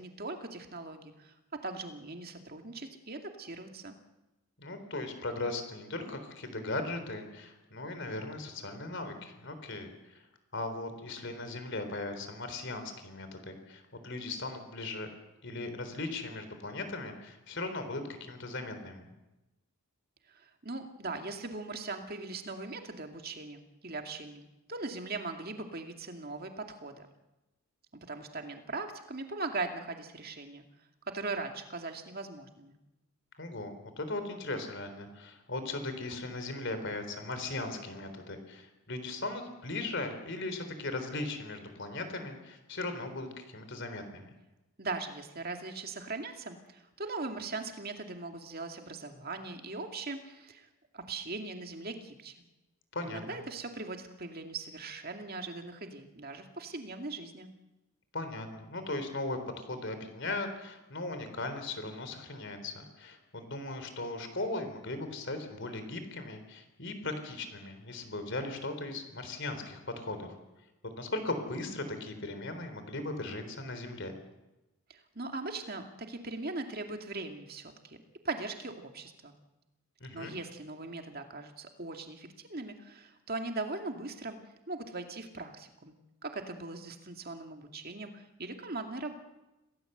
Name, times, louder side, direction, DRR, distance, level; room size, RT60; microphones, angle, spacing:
voice 1, 0.0-4.0 20.3-27.1 28.1-30.6 31.0-32.8 44.8-50.7 50.9-52.5 53.0-57.5 74.9-78.0 78.2-79.4 80.1-84.4 84.7-85.9 86.2-89.1, right 3 dB, 40° right, 4 dB, 2.4 m, -40 dB
voice 2, 4.6-10.2 10.5-15.1 15.4-19.1 33.4-44.3 52.9-53.4 58.1-70.3 71.0-74.1 80.0-80.3, left 2 dB, 55° left, 8 dB, 3.8 m, -38 dB
28.0 x 18.5 x 8.0 m, 1.0 s
head